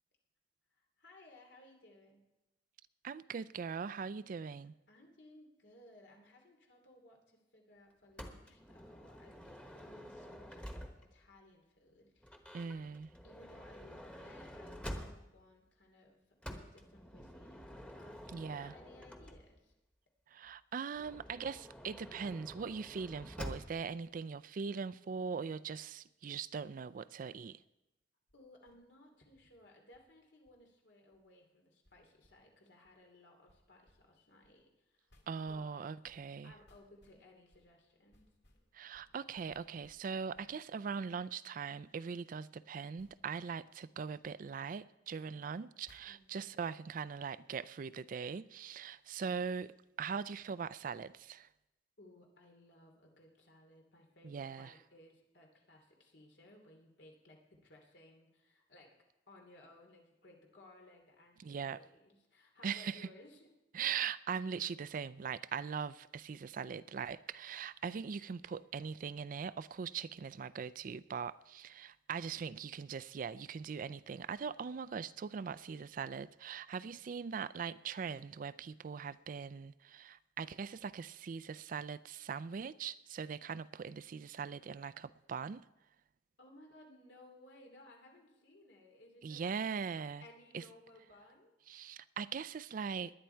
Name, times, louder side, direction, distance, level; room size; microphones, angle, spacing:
voice 1, 0.7-2.2 4.9-19.7 28.3-35.2 35.5-35.8 36.4-38.3 46.0-46.5 52.0-58.9 59.3-63.5 86.4-89.4 90.2-91.5, left 1 dB, 85° left, 2.8 m, -61 dB
voice 2, 3.0-4.7 12.5-13.1 18.3-18.7 20.3-27.6 35.3-36.5 38.7-49.7 50.0-51.5 54.2-54.7 61.4-61.8 62.6-63.1 63.7-85.6 89.2-90.2 90.5-90.6 91.7-93.1, right 6 dB, 50° right, 0.4 m, -41 dB
Motor vehicle (road) / Sliding door, 8.2-11.3 12.2-15.5 16.4-19.7 20.9-23.9, equal, 5° left, 1.2 m, -49 dB
sound 1, 28.3-29.5 29.9-30.7 31.1-31.2 31.8-32.5 32.8-33.0 33.5-41.1 43.0-44.4 45.9-46.4, equal, 70° left, 2.3 m, -71 dB
19.0 x 10.5 x 4.5 m
head